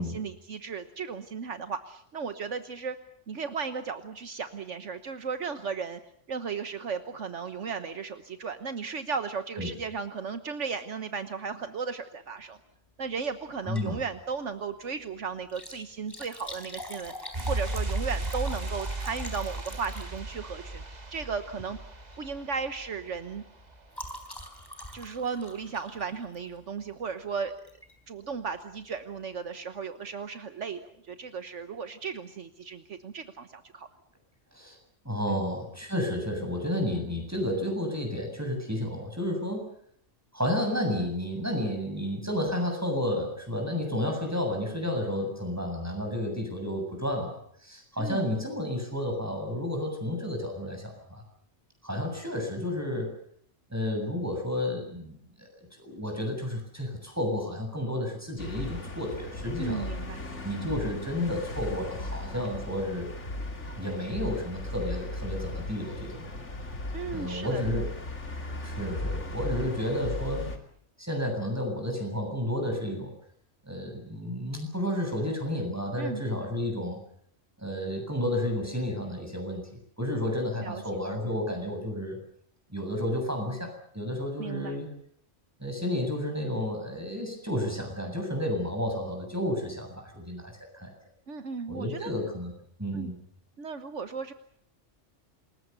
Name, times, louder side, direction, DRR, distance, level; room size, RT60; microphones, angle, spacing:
voice 1, 0.0-3.0 3.3-6.0 6.3-12.6 13.0-21.8 22.2-23.4 24.9-27.5 28.1-33.9 48.0-48.3 59.6-60.2 66.9-67.7 69.6-69.7 76.0-76.2 80.6-80.8 81.2-81.7 84.4-84.8 91.3-92.1 92.9-93.1 93.6-94.3, right 5 dB, 70° right, 9 dB, 1.5 m, -35 dB
Liquid, 13.6-14.0 14.4-14.5 15.4-20.5 21.5-21.8 22.1-22.4 22.6-26.7 27.7-27.9 28.5-28.6 28.7-28.8, left 1 dB, 20° left, 4.2 m, -44 dB
voice 2, 13.6-14.0 34.5-34.8 35.0-39.7 40.3-51.2 51.8-53.1 53.7-59.9 60.4-63.1 63.8-66.4 67.1-67.9 68.6-70.4 71.0-73.1 73.6-77.0 77.6-79.7 80.0-82.2 82.7-84.9 85.6-90.9 91.7-92.5 92.8-93.2, left 1 dB, 10° right, 3 dB, 7.4 m, -31 dB
sound 1, 17.3-23.8 24.1-24.2, right 2 dB, 35° right, 2.0 m, -35 dB
sound 2, 58.4-70.6, left 2 dB, 70° left, 3.1 m, -37 dB
27.5 x 21.5 x 6.9 m, 0.65 s
omnidirectional pair, 1.3 m